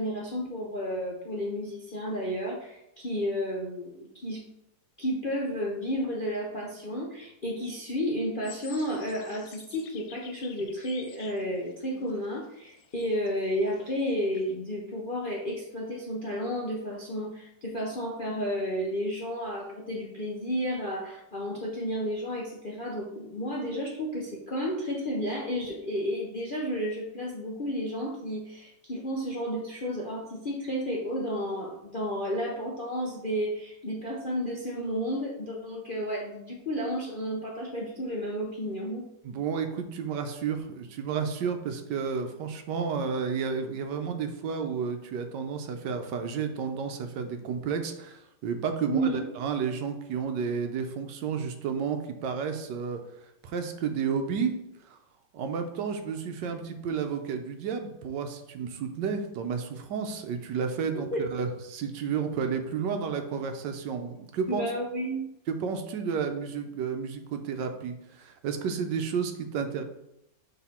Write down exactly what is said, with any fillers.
Admiration pour, euh, pour les musiciens d'ailleurs qui, euh, qui, qui peuvent vivre de leur passion et qui suit une passion euh, artistique qui n'est pas quelque chose de très, euh, très commun. Et, euh, et après, de pouvoir exploiter son talent de façon, de façon à faire euh, les gens, à apporter du plaisir, à, à entretenir les gens, et cetera. Donc moi déjà, je trouve que c'est quand même très très bien. Et, je, et, et déjà, je, je place beaucoup les gens qui qui font ce genre de choses artistiques très très haut dans, dans l'importance des, des personnes de ce monde. Donc euh, ouais, du coup là on ne partage pas du tout les mêmes opinions. Bon, écoute, tu me rassures, tu me rassures parce que franchement, euh, il y a, il y a vraiment des fois où euh, tu as tendance à faire, enfin, j'ai tendance à faire des complexes, et pas que moi Mhm. d'ailleurs, hein, les gens qui ont des, des fonctions justement qui paraissent euh, presque des hobbies. En même temps, je me suis fait un petit peu l'avocat du diable pour voir si tu me soutenais dans ma souffrance, et tu l'as fait, donc euh, si tu veux, on peut aller plus loin dans la conversation. Que penses Bah oui. que penses-tu de la musique, euh, musicothérapie? Est-ce que c'est des choses qui t'intéressent?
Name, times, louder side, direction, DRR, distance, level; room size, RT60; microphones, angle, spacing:
voice 1, 0.0-4.4 5.0-39.1 48.9-49.2 60.9-61.2 64.5-65.2, equal, 50° left, -4 dB, 0.6 m, -32 dB
sound 1, 8.4-14.6, left 7 dB, 65° left, 1.0 m, -51 dB
voice 2, 39.2-53.0 53.4-54.5 54.8-55.0 55.3-64.6 65.5-69.8, right 6 dB, 75° right, 6 dB, 1.3 m, -31 dB
6.1 x 3.7 x 4.2 m, 0.82 s
omnidirectional pair, 2.0 m